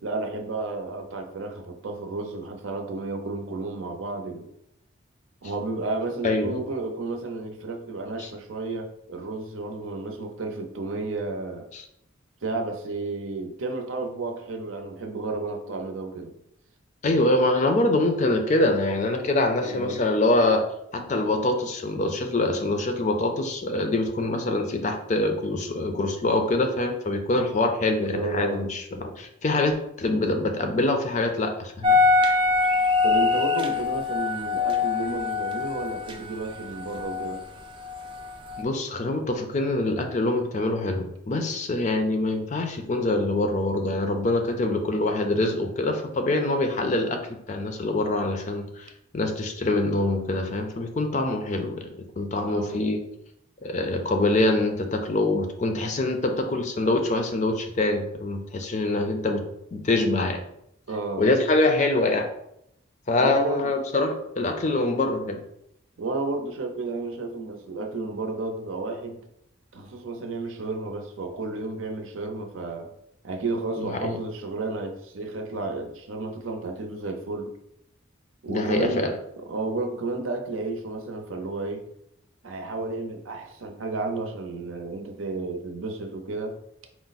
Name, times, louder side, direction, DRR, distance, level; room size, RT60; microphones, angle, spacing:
voice 1, 0.0-4.5 5.4-11.7 12.4-16.4 19.6-20.0 28.0-28.7 33.0-37.4 52.4-52.9 60.9-61.4 63.2-63.7 66.0-69.2 69.7-72.9 73.2-77.5 78.4-79.1 79.4-81.9 82.4-86.6, right 3 dB, 75° right, 4 dB, 0.6 m, -32 dB
voice 2, 6.2-6.6 8.2-8.3 11.7-11.8 17.0-20.7 20.9-32.0 38.6-47.2 47.5-53.0 53.6-59.4 59.7-60.4 61.2-62.3 63.1-65.4 73.8-74.2 78.5-79.1, left 2 dB, 35° left, 5 dB, 0.4 m, -25 dB
sound 1, 31.8-37.4 37.8-38.6, left 4 dB, 25° right, 0.4 m, -24 dB
4.5 x 2.0 x 4.0 m, 0.76 s
head